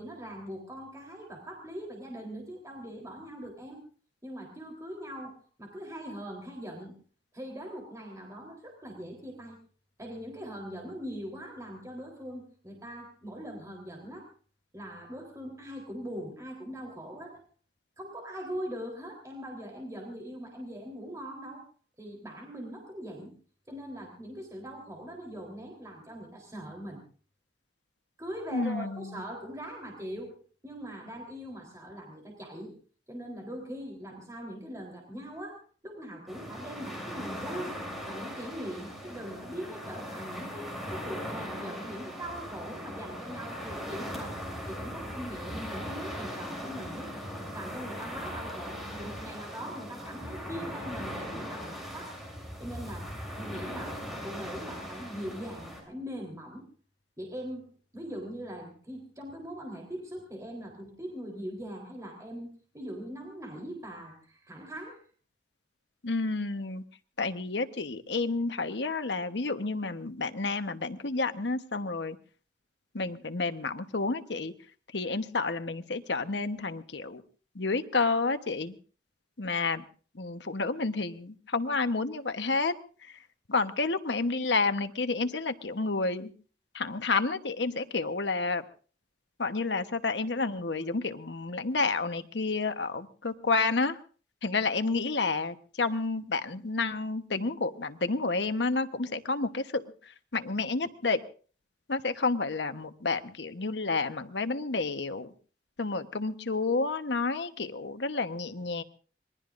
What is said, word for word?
nó ràng buộc con cái và pháp lý và gia đình nữa chứ đâu để bỏ nhau được em. Nhưng mà chưa cưới nhau mà cứ hay hờn hay giận thì đến một ngày nào đó nó rất là dễ chia tay. Tại vì những cái hờn giận nó nhiều quá làm cho đối phương, người ta mỗi lần hờn giận đó là đối phương ai cũng buồn, ai cũng đau khổ hết, không có ai vui được hết. Em bao giờ em giận người yêu mà em về em ngủ ngon đâu. Thì bạn mình nó cũng vậy. Cho nên là những cái sự đau khổ đó nó dồn nén làm cho người ta sợ mình. Cưới về rồi có sợ cũng ráng mà chịu, nhưng mà đang yêu mà sợ là người ta chạy. Cho nên là đôi khi làm sao những cái lần gặp nhau á, lúc nào cũng phải đem lại cái niềm vui và những kỷ niệm, chứ đừng biết nó trở thành những cái chuyện hờn giận, những cái đau khổ mà dành cho nhau thì chỉ là thì cũng có kinh nghiệm những cái mối tình cảm của mình làm cho người ta quá đau khổ. Thì một ngày nào đó người ta cảm thấy chia tay mình để người ta khác. Cho nên là mình nghĩ là phụ nữ là phải dịu dàng, phải mềm mỏng. Vậy em ví dụ như là khi trong cái mối quan hệ tiếp xúc thì em là thuộc tiếp người dịu dàng hay là em ví dụ như nóng nảy và thẳng thắn? Ừm, tại vì á chị em thấy á, là ví dụ như mà bạn nam mà bạn cứ giận á, xong rồi mình phải mềm mỏng xuống á chị, thì em sợ là mình sẽ trở nên thành kiểu dưới cơ á chị. Mà ừ, phụ nữ mình thì không có ai muốn như vậy hết. Còn cái lúc mà em đi làm này kia thì em sẽ là kiểu người thẳng thắn á chị, em sẽ kiểu là gọi như là sao ta, em sẽ là người giống kiểu lãnh đạo này kia ở cơ quan á. Thành ra là em nghĩ là trong bản năng tính của bản tính của em á, nó cũng sẽ có một cái sự mạnh mẽ nhất định. Nó sẽ không phải là một bạn kiểu như là mặc váy bánh bèo xong rồi công chúa nói kiểu rất là nhẹ nhàng.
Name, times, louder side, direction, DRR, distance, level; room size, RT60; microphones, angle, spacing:
voice 1, 0.0-3.8 4.2-6.9 7.3-9.6 10.0-14.3 14.7-17.4 18.0-21.6 22.0-23.3 23.7-27.0 28.2-30.4 30.6-32.8 33.1-44.4 44.7-47.1 47.5-52.2 52.6-56.7 57.2-65.0, equal, 20° right, 0 dB, 3.7 m, -41 dB
voice 2, 28.5-29.1 66.0-66.8 67.2-72.2 72.9-74.5 74.9-77.2 77.5-78.7 79.4-79.8 80.2-82.7 83.5-86.3 86.7-88.6 89.4-94.0 94.4-99.8 100.3-101.2 101.9-105.3 105.8-108.8, left 3 dB, 80° left, 9 dB, 1.2 m, -30 dB
sound 1, 36.3-55.8, equal, ahead, 7.2 m, -39 dB
26.0 x 21.5 x 2.6 m, 0.41 s
head